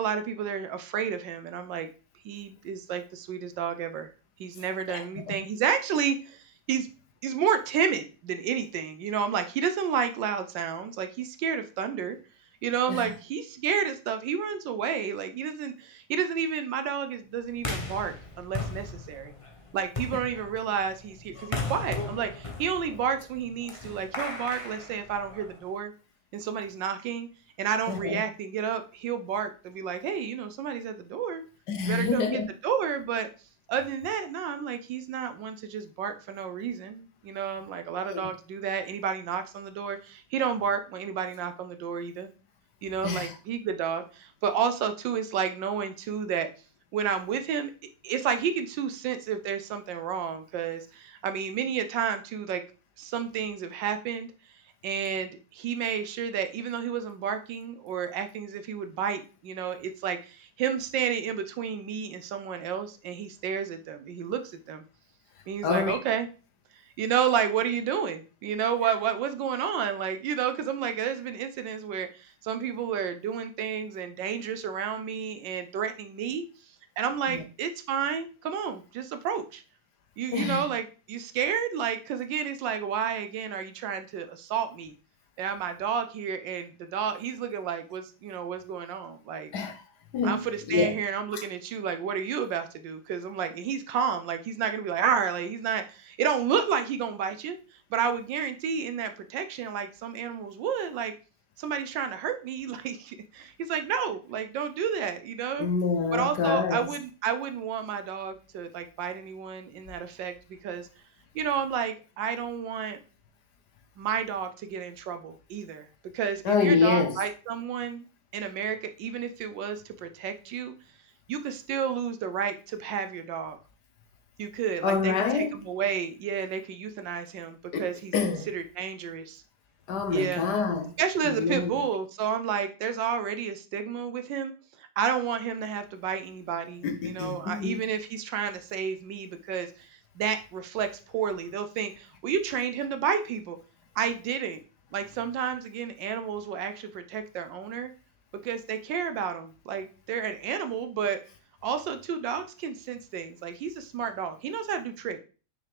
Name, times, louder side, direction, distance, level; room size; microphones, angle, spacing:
voice 1, 0.0-1.9 2.2-4.1 4.4-6.9 7.2-12.2 12.6-19.3 19.7-25.9 26.3-27.3 27.6-31.4 31.8-33.3 33.7-42.3 42.8-46.5 46.9-47.7 48.0-52.6 53.0-54.3 54.8-64.8 65.5-66.3 67.0-76.4 77.0-79.6 80.2-84.9 85.4-89.5 90.2-97.6 97.9-101.1 101.6-105.7 106.1-110.9 111.3-113.0 114.0-115.9 116.1-118.0 118.3-120.7 121.3-123.6 124.4-128.1 128.5-129.4 130.1-130.4 131.0-134.5 134.8-143.6 144.0-144.6 144.9-147.9 148.4-151.2 151.6-155.2, right 7 dB, 70° right, 1.2 m, -31 dB
voice 2, 4.9-5.3 12.9-13.1 27.9-28.2 31.7-32.5 38.1-38.2 43.0-43.3 65.6-66.0 77.3-77.4 80.3-80.6 89.5-89.8 90.1-90.9 91.3-91.4 105.6-106.9 116.4-117.2 124.8-125.5 127.7-127.8 128.1-128.5 129.9-130.9 131.3-131.8 136.8-137.8, left 5 dB, 65° left, 1.2 m, -27 dB
sound 1, 17.6-25.7, left 3 dB, 25° left, 0.8 m, -37 dB
6.2 x 5.7 x 3.4 m
omnidirectional pair, 2.2 m